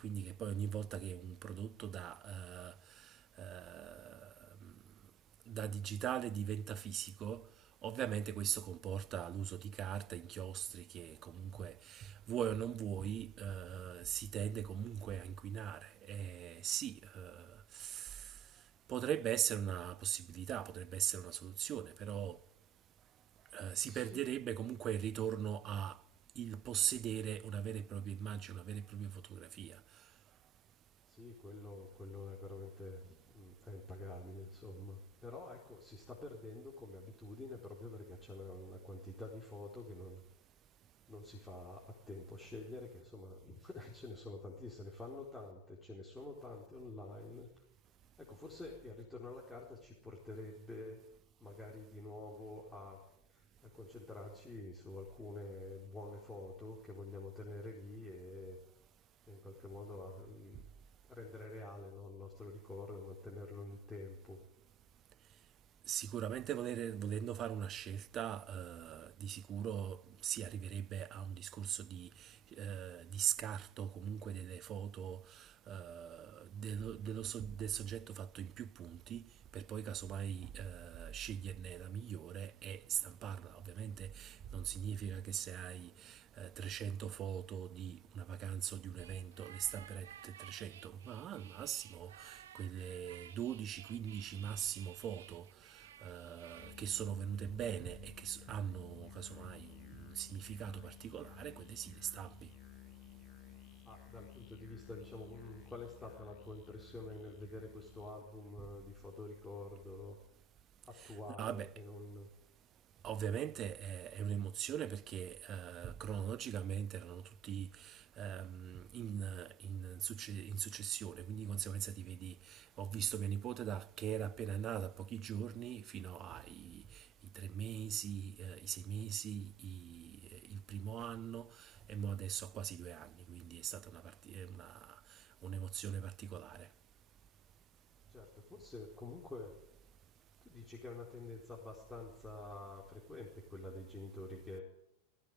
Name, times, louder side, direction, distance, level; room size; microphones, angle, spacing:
voice 1, 0.0-4.3 4.6-4.7 5.5-7.5 7.8-18.3 18.9-22.4 23.5-26.0 26.4-29.8 65.9-102.3 111.0-111.7 113.0-127.1 127.3-135.0 135.4-136.7, right 9 dB, 30° right, 0.8 m, -41 dB
voice 2, 23.8-24.3 31.1-40.2 41.1-47.7 48.2-51.0 51.4-53.0 53.3-58.6 59.3-60.6 61.0-64.4 103.8-110.2 110.8-112.3 138.1-139.6 140.4-144.6, left 2 dB, 10° left, 4.3 m, -48 dB
sound 1, 89.0-96.9, right 10 dB, 60° right, 0.9 m, -56 dB
Musical instrument, 96.5-108.2, left 13 dB, 40° left, 1.5 m, -56 dB
19.5 x 16.5 x 9.2 m
figure-of-eight pair, 90°, 0 cm